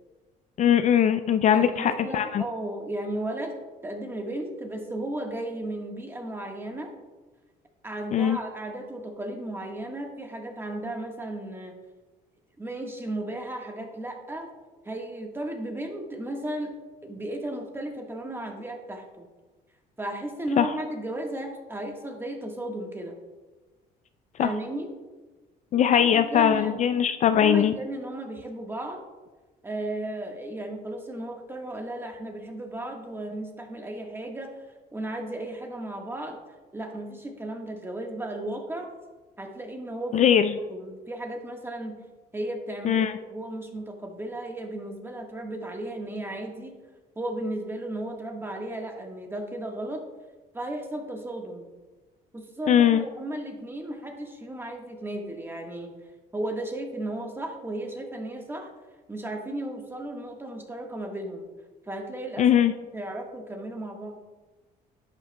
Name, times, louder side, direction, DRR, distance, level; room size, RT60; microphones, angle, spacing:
voice 1, 0.6-2.4 8.1-8.4 20.6-20.7 24.4-24.5 25.7-27.7 40.1-40.5 42.8-43.1 52.7-53.0 62.4-62.7, left 9 dB, 45° left, 10 dB, 0.4 m, -21 dB
voice 2, 1.5-3.6 3.8-6.9 7.8-11.8 12.6-14.5 14.8-16.7 17.0-19.3 20.0-23.2 24.4-24.9 25.9-26.8 27.3-29.0 29.6-34.5 34.9-36.4 36.7-38.9 39.4-40.3 40.7-42.0 42.3-46.7 47.1-50.0 50.5-51.7 52.3-55.9 56.3-58.7 59.1-61.5 61.9-62.6 62.9-64.2, right 1 dB, 15° right, 2 dB, 1.3 m, -34 dB
11.0 x 8.2 x 2.2 m, 1.2 s
cardioid pair, 110°, 17 cm